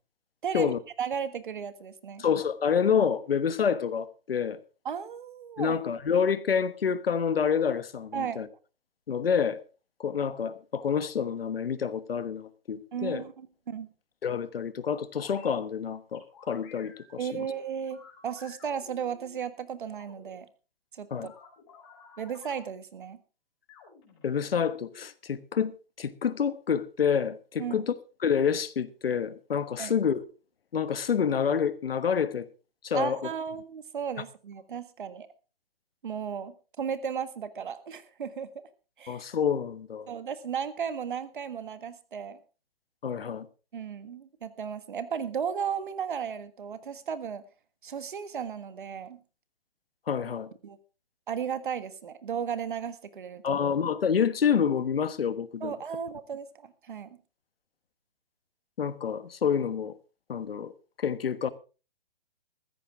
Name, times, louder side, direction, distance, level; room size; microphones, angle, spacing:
voice 1, 0.4-0.7 1.0-2.2 4.8-5.8 8.1-8.5 12.9-13.9 17.2-20.5 20.9-21.3 22.2-23.2 27.6-27.9 29.8-29.9 32.9-35.3 36.0-38.5 39.0-39.2 40.1-42.4 43.7-47.4 47.8-49.2 50.6-50.8 51.3-53.6 55.6-57.2, right 7 dB, 60° right, 1.6 m, -35 dB
voice 2, 2.2-4.6 5.6-8.5 9.1-9.6 10.0-13.2 14.2-16.9 17.2-17.5 21.1-21.3 24.2-27.9 28.2-30.2 30.7-32.5 32.8-33.3 39.1-40.1 43.0-43.5 50.1-50.5 53.4-55.7 58.8-59.9 60.3-60.7 61.0-61.5, left 7 dB, 80° left, 1.3 m, -28 dB
sound 1, 15.1-15.5 16.1-19.3 19.8-20.3 21.2-22.6 23.7-25.1, left 5 dB, 25° left, 4.1 m, -53 dB
14.5 x 14.0 x 3.6 m
hypercardioid pair, 170°, 29 cm